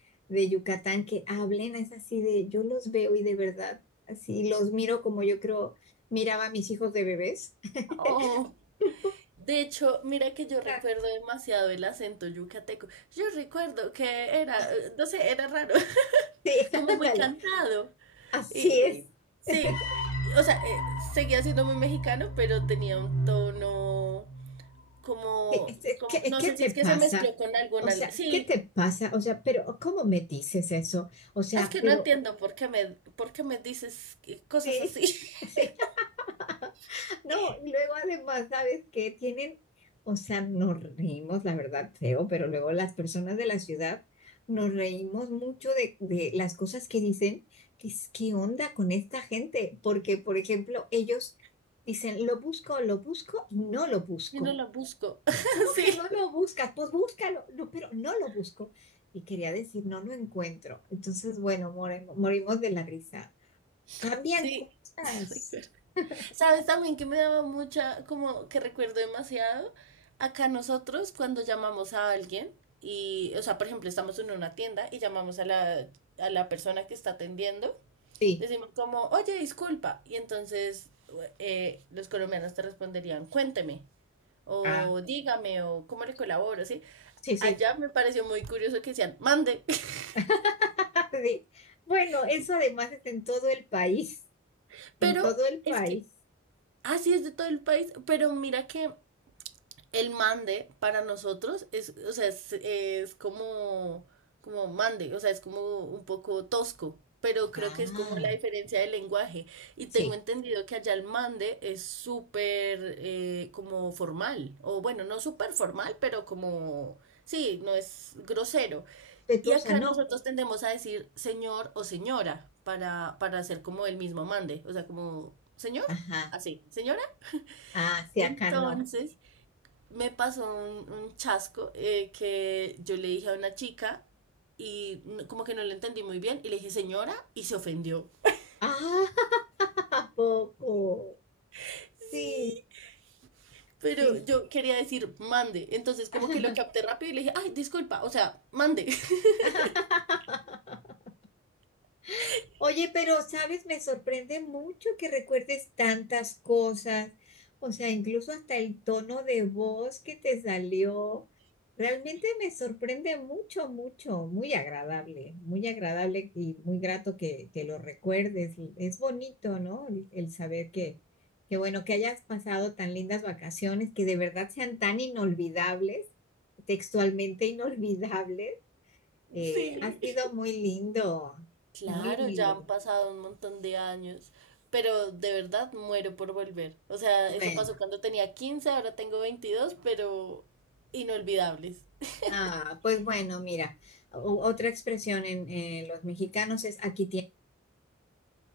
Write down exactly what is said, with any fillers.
de Yucatán que hablen, es así de, yo los veo y de verdad, así los miro como yo creo, miraba a mis hijos de bebés. Oh, de hecho, mira que yo recuerdo demasiado el acento yucateco. Yo recuerdo que era, eh, no sé, era raro, Sí, como muy ándale, cantado. así es. Y sí, o sea, eh, seguía siendo muy mexicano, pero tenía un tono como, Es- es como, ¿Qué, no qué sé si te es que se mezcló pasa? con algo, O sea, ¿qué sí, te pasa? O sea, pero ¿cómo me dices eso? O es sea, que no pero entiendo por qué me, por qué me dices que- cosas sí, así. sí. No, y luego además, ¿sabes qué? Tienen, o sea, nos reímos, la verdad, feo, pero luego las personas de la ciudad nos reímos mucho de, de las cosas que dicen, que es, ¿qué onda con esta gente? Porque, por ejemplo, ellos dicen, lo busco, lo busco y no lo Y no busco. lo busco. ¿Cómo que no Sí. lo buscas? Pues búscalo, no, pero no lo busco. Y quería decir, no lo encuentro. Entonces, bueno, moremo- morimos de la risa. Cambian Sí, cosas. recuerdo. ¿Sabes también que me daba mucha, como que recuerdo demasiado? Acá nosotros cuando llamamos a alguien y, o sea, por ejemplo, estamos en una tienda y llamamos a la, a la persona que está atendiendo, Sí. decimos como, oye, disculpa, y entonces eh, los colombianos te responderían, cuénteme, Ah, o dígame, o cómo le colaboro, ¿sí? sí, sí. Allá me pareció muy curioso que decían, mande. Sí. Bueno, eso además es en todo el país, en Pero todo el es que país. así es de todo el país, pero mira que el mande para nosotros es, o sea, es, es como, como mande, o sea, es como un poco tosco, pero creo que es como la Ah, diferencia del lenguaje. Y tengo sí. entendido que allá el mande es súper eh, como formal, o bueno, no súper formal, pero como, sí, no es grosero. Y Respetuosa, acá no. nosotros tendemos a decir señor o señora para, para hacer como el mismo mande, o sea, como señor, Ajá. así, señora. Ah, sí, acá no. Entonces, me pasó un, un chasco eh, que yo le dije a una chica y n- como que no le entendí muy bien y le dije señora y se ofendió. Ah, ¿a poco? Sí, Pero sí. yo quería decir mande, entonces como que lo capté rápido y le dije, ay, disculpa, o sea, mande. Oye, pero, ¿sabes? Me sorprende mucho que recuerdes tantas cosas, o sea, incluso hasta el tono de voz que te salió. Realmente me sorprende mucho, mucho, muy agradable, muy agradable y muy grato que, que lo recuerdes. Es bonito, ¿no? El, el saber que, que, bueno, que hayas pasado tan lindas vacaciones, que de verdad sean tan inolvidables, textualmente inolvidables. Eh, ha Sí. sido muy lindo, muy Claro, ya han lindo. pasado un montón de años, pero de verdad muero por volver. O sea, eso Bueno, pasó cuando tenía quince, ahora tengo veintidós, pero inolvidables. ah, pues bueno, mira, o- otra expresión en, en los mexicanos es aquí tienes.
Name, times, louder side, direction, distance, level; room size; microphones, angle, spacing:
voice 1, 0.3-3.8 4.1-5.7 6.1-7.5 7.7-8.3 8.8-8.9 10.7-10.8 16.5-17.3 18.3-19.0 19.5-19.7 25.5-27.2 27.8-27.9 28.3-32.0 34.7-34.9 35.6-35.7 36.4-39.5 40.1-44.0 44.5-47.4 47.8-51.3 51.9-54.5 55.6-58.7 59.3-63.3 64.0-64.5 65.0-65.3 66.0-66.2 78.2-78.4 84.6-84.9 87.2-87.6 90.2-94.1 95.0-96.0 107.6-108.3 110.0-110.1 119.3-119.9 125.9-126.3 127.7-128.8 138.6-141.2 142.1-142.5 144.0-144.2 146.1-146.6 149.4-150.8 152.0-152.3 152.6-157.1 157.6-161.2 161.8-170.9 171.5-176.0 176.7-178.6 179.3-181.5 181.9-182.5 187.4-187.6 192.3-197.2, left 2 dB, 30° left, 0.5 m, -30 dB
voice 2, 8.0-8.5 9.5-16.3 16.7-17.9 18.2-19.0 19.5-19.8 20.2-24.3 25.0-25.7 26.0-28.4 31.5-35.9 37.3-37.5 54.3-56.0 63.9-64.1 64.4-64.6 65.0-65.7 66.2-69.8 70.2-72.5 72.8-75.9 76.2-77.8 78.4-80.8 81.1-83.8 84.5-87.1 87.4-90.2 94.7-95.4 95.7-95.8 96.8-99.0 99.9-104.0 104.5-107.0 107.2-117.0 117.3-119.2 119.4-125.3 125.6-125.9 126.3-127.8 128.2-129.1 129.9-134.0 134.6-138.6 141.5-142.9 143.5-149.7 152.2-152.4 179.3-180.2 181.7-184.2 184.7-190.4 190.9-192.4, right 6 dB, 75° right, 0.4 m, -30 dB
sound 1, 19.6-24.7, right 1 dB, 85° left, 0.9 m, -32 dB
3.9 x 2.7 x 4.2 m
head